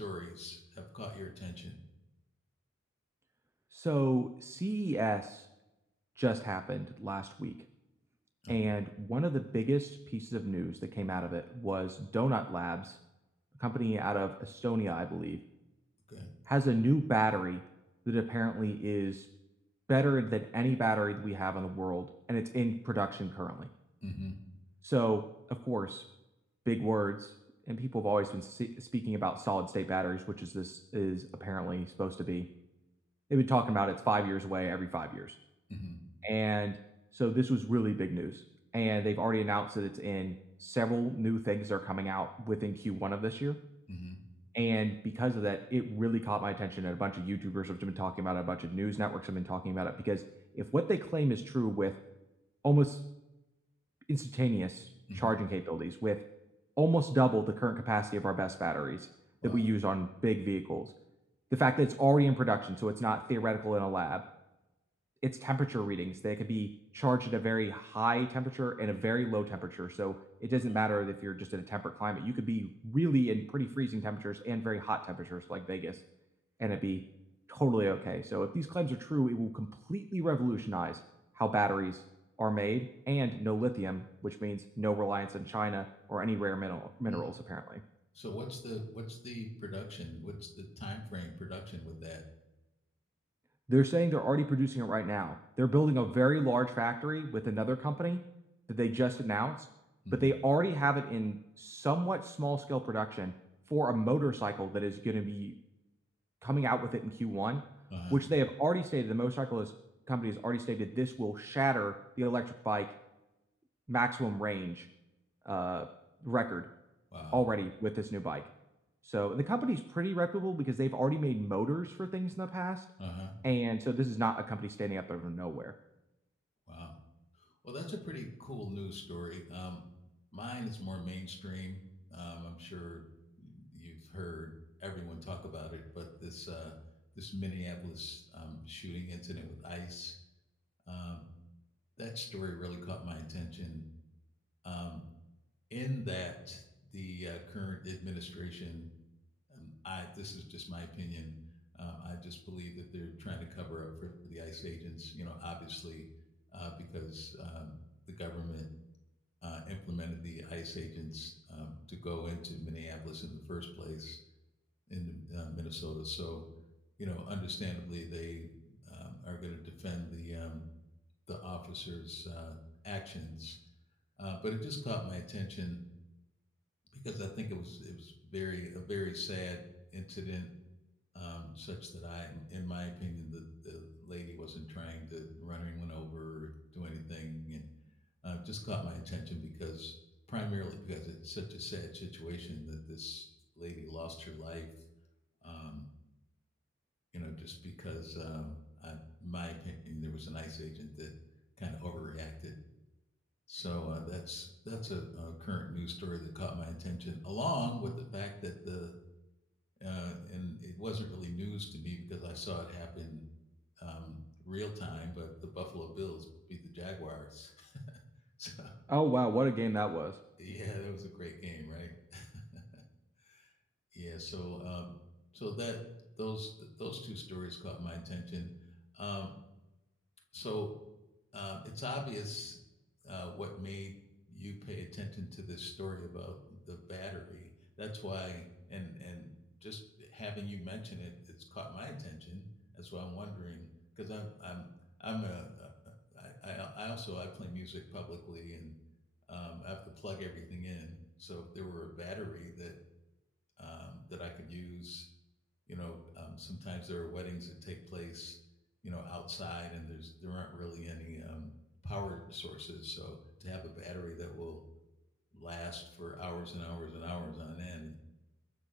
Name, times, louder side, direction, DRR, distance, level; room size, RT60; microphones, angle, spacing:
voice 1, 0.0-1.8 8.4-8.6 16.1-16.3 24.0-24.4 35.7-36.0 43.9-44.2 55.1-55.3 59.4-59.6 70.7-70.8 87.1-87.3 88.1-92.2 100.0-100.3 107.9-108.2 117.1-117.4 123.0-123.3 126.7-127.0 127.4-129.8 130.3-131.8 132.1-133.0 133.4-134.5 134.8-136.7 137.2-140.1 140.9-141.2 142.0-143.8 144.6-145.0 145.7-146.6 146.9-148.9 149.5-151.3 151.7-156.0 156.5-157.8 158.1-158.7 159.4-164.2 164.9-166.4 167.0-168.5 168.8-170.7 171.3-172.6 172.8-173.6 174.2-175.8 176.9-179.6 179.9-180.5 181.1-187.7 188.2-189.9 190.3-193.3 193.6-194.7 195.4-195.9 197.1-201.1 201.6-202.5 203.5-208.9 209.8-213.2 213.8-214.2 214.4-217.7 218.4-218.7 220.4-222.8 223.2-223.5 223.9-224.9 225.3-225.8 226.2-228.5 228.9-229.3 230.3-230.7 231.3-232.6 233.0-234.0 234.3-237.5 237.8-239.3 239.6-242.4 242.7-243.7 244.0-244.7 245.0-248.7 249.3-252.7 253.6-255.1 255.7-258.4 258.8-261.5 261.8-264.6 265.3-268.0, left 1 dB, 30° left, 3 dB, 2.3 m, -43 dB
voice 2, 3.7-5.5 6.2-7.5 8.5-13.0 13.6-15.4 16.5-17.6 18.1-19.3 19.9-23.7 24.8-26.1 26.7-27.3 27.7-32.5 33.3-35.4 36.2-36.8 37.1-38.4 38.7-43.6 44.5-50.2 50.5-52.0 52.6-53.0 54.1-54.9 55.1-56.2 56.8-59.1 59.4-60.9 61.5-64.3 65.2-76.0 76.6-77.0 77.5-81.0 81.4-82.0 82.4-87.8 93.7-98.2 98.7-99.7 100.1-103.3 103.7-105.5 106.4-107.6 108.1-109.7 110.1-112.9 113.9-114.9 115.5-115.9 116.2-116.7 117.3-118.4 119.0-122.9 123.4-125.7 218.9-220.2, right 1 dB, 10° right, 10 dB, 0.5 m, -32 dB
21.5 x 7.2 x 6.5 m, 0.94 s
head